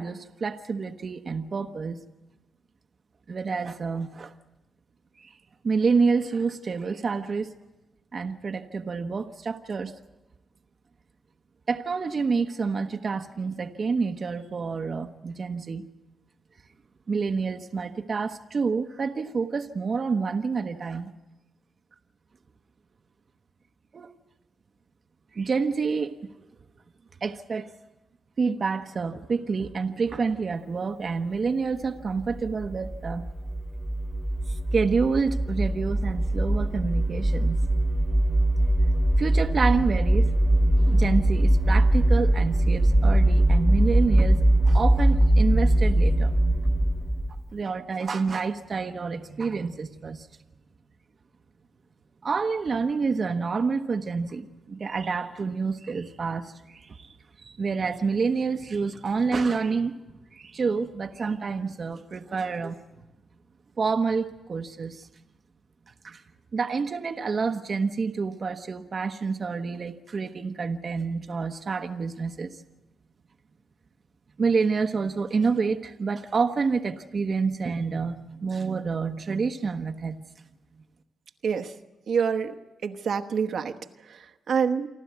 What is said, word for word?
values flexibility and purpose, whereas uh, millennials use stable salaries and predictable work structures. Technology makes uh, multitasking second nature for uh, Gen Z. Millennials multitask too, but they focus more on one thing at a time. Gen Z expects feedbacks uh, quickly and frequently at work, and millennials are comfortable with uh, scheduled reviews and slower communications. Future planning varies. Gen Z is practical and saves early, and millennials often invested later, prioritizing lifestyle or experiences first. Online learning is uh, normal for Gen Z. They adapt to new skills fast, whereas millennials use online learning too, but sometimes uh, prefer uh, formal courses. The internet allows Gen Z to pursue passions early, like creating content or starting businesses. Millennials also innovate, but often with experience and uh, more uh, traditional methods. Yes, you're exactly right. And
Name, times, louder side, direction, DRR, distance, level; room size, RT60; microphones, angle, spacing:
voice 1, 0.0-2.0 3.3-4.3 5.2-5.3 5.6-7.5 8.1-9.9 11.7-15.8 17.1-21.1 23.9-24.1 25.3-26.3 27.2-27.7 28.4-33.3 34.7-37.6 39.2-46.3 47.5-50.3 52.2-59.9 60.3-62.8 63.8-65.1 66.0-66.2 66.5-72.6 74.4-80.2, right 4 dB, 50° right, 6 dB, 1.1 m, -28 dB
sound 1, 32.2-47.5, right 1 dB, 10° right, 1.0 m, -22 dB
voice 2, 82.1-82.5 82.8-83.7 84.1-84.2 84.5-84.9, right 6 dB, 70° right, 6 dB, 1.2 m, -26 dB
29.0 x 12.0 x 9.4 m, 1.1 s
cardioid pair, 75°, 0 cm